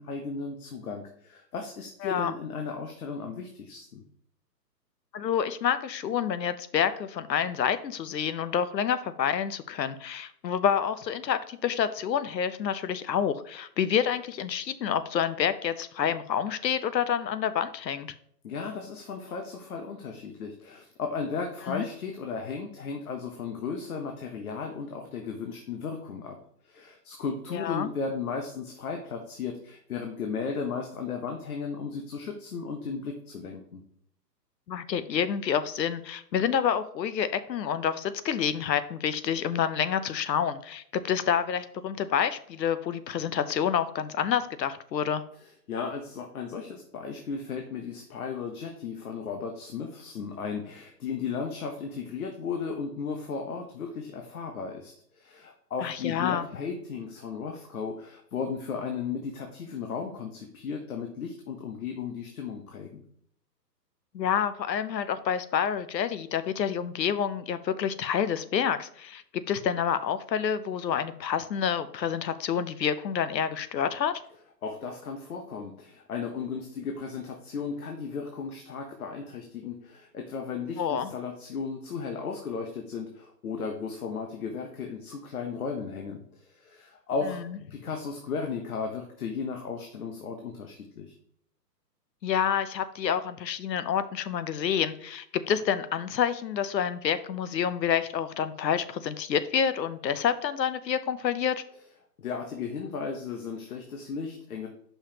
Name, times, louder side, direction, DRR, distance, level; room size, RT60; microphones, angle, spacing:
voice 1, 0.0-4.0 18.4-26.4 26.6-33.8 45.4-63.0 74.6-87.4 87.7-91.1 102.2-104.7, left 5 dB, 60° left, 3 dB, 1.1 m, -35 dB
voice 2, 5.1-18.1 21.7-21.8 27.5-27.9 34.7-45.2 55.8-56.4 64.1-74.2 80.8-81.1 87.3-87.4 92.2-101.6, left 8 dB, 80° left, 13 dB, 0.8 m, -28 dB
8.4 x 5.6 x 2.9 m, 0.66 s
hypercardioid pair, 160°, 50 cm